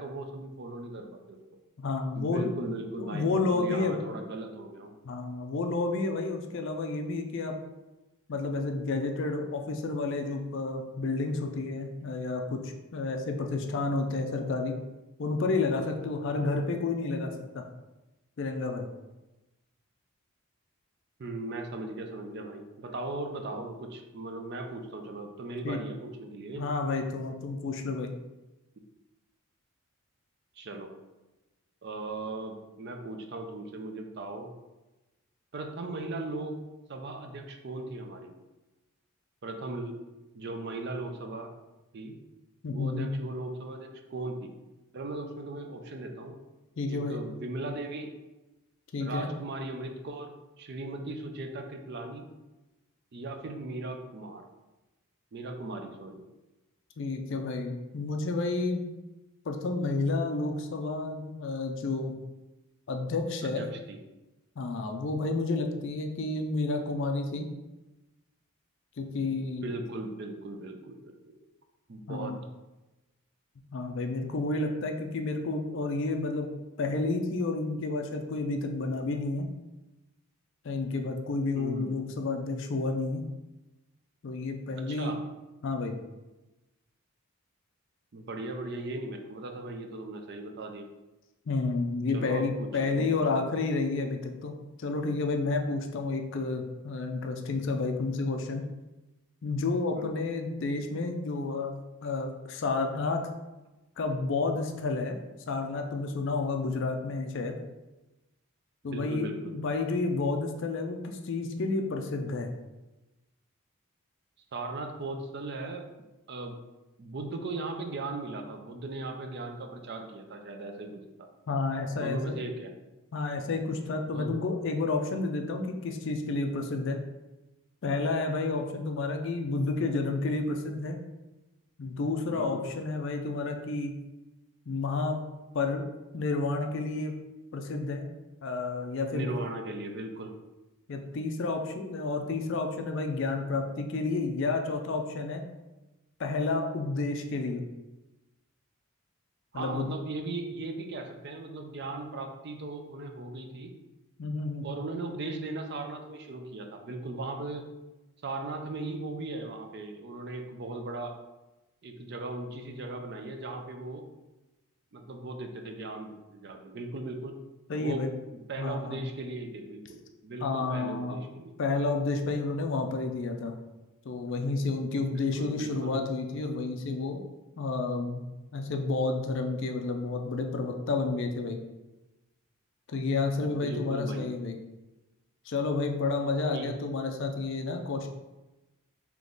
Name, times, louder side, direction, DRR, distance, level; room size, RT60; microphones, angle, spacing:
voice 1, 0.0-1.4 2.1-4.9 21.2-26.7 30.6-31.0 31.8-34.5 35.5-36.6 36.9-38.3 39.4-40.0 40.3-41.5 41.9-42.2 42.7-44.5 44.9-46.4 46.9-48.1 49.0-52.3 53.1-54.4 55.3-56.2 63.4-64.0 69.3-71.3 71.9-72.4 81.5-82.0 84.9-85.2 88.1-90.9 92.1-93.5 99.9-100.2 108.9-109.5 114.5-115.8 116.3-116.6 117.0-121.3 121.9-122.7 124.1-124.3 132.3-132.7 139.1-140.3 149.5-153.7 154.6-157.7 158.2-161.2 161.8-164.1 164.9-167.3 167.8-168.1 168.3-171.5 174.9-176.0 183.4-184.4 186.5-186.7, right 2 dB, 50° right, 5 dB, 0.4 m, -38 dB
voice 2, 1.8-2.5 3.0-4.0 5.0-7.6 8.3-14.8 15.2-17.6 18.4-18.9 25.6-25.8 26.5-28.1 42.6-43.1 46.8-47.2 48.9-49.3 57.0-58.8 59.5-62.1 62.9-63.7 64.6-67.5 69.0-69.7 72.1-72.4 73.7-76.5 76.8-79.5 80.6-83.3 84.2-85.2 85.6-86.0 91.5-98.6 99.4-103.2 104.0-105.2 105.5-107.6 108.8-112.5 121.5-122.4 123.1-127.0 127.8-131.0 131.8-133.9 134.7-135.2 135.5-135.9 136.1-137.1 137.5-138.1 138.4-139.3 140.9-145.4 146.2-147.6 149.5-149.9 154.2-154.6 167.7-168.1 168.6-169.0 170.4-171.2 171.6-173.6 174.0-177.2 177.6-181.6 182.9-184.6 185.5-188.1, left 3 dB, 55° left, 4 dB, 0.4 m, -30 dB
3.7 x 2.9 x 3.8 m, 1.1 s
head